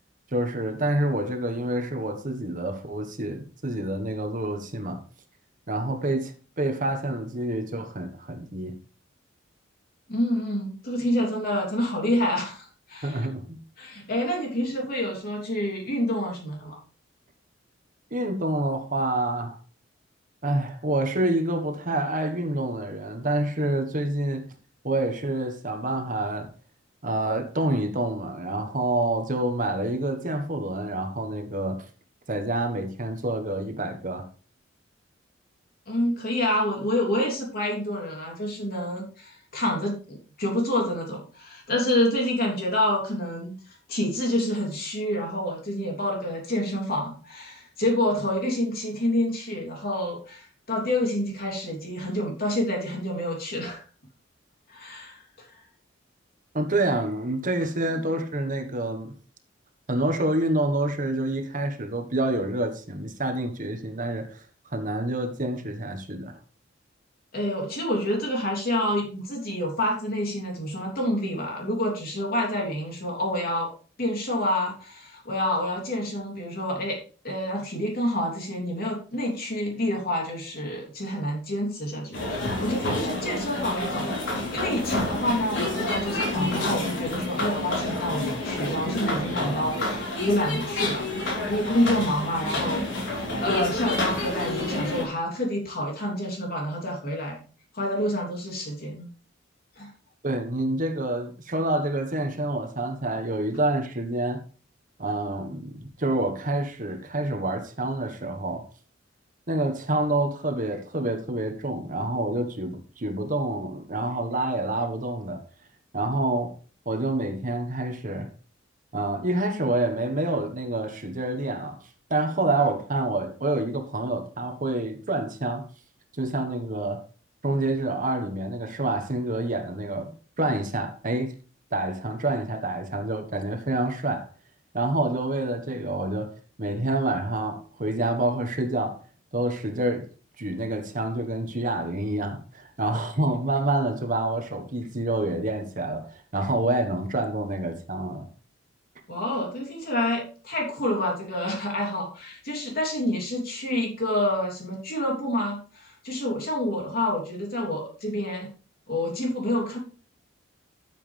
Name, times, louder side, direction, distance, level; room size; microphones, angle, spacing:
voice 1, 0.3-5.0 5.7-8.7 13.0-13.6 18.1-19.6 20.4-24.4 24.8-26.5 27.0-31.8 32.3-34.3 56.5-59.1 59.9-64.4 64.7-66.4 100.2-104.4 105.0-108.6 109.5-115.4 115.9-116.5 116.8-118.3 118.9-121.8 122.1-125.6 126.2-127.0 127.4-130.1 130.4-131.3 131.7-134.3 134.7-136.3 136.6-139.0 139.3-140.1 140.4-148.3, right 1 dB, 45° right, 1.5 m, -27 dB
voice 2, 10.1-13.2 13.8-16.8 35.9-43.5 43.9-53.8 54.7-55.5 67.3-73.7 74.0-77.0 77.2-91.1 91.4-97.4 97.7-99.1 99.8-99.9 149.1-158.5 158.9-159.8, left 1 dB, 50° left, 3.4 m, -28 dB
sound 1, 82.1-95.1, left 2 dB, 70° left, 4.9 m, -29 dB
12.5 x 7.7 x 3.5 m
head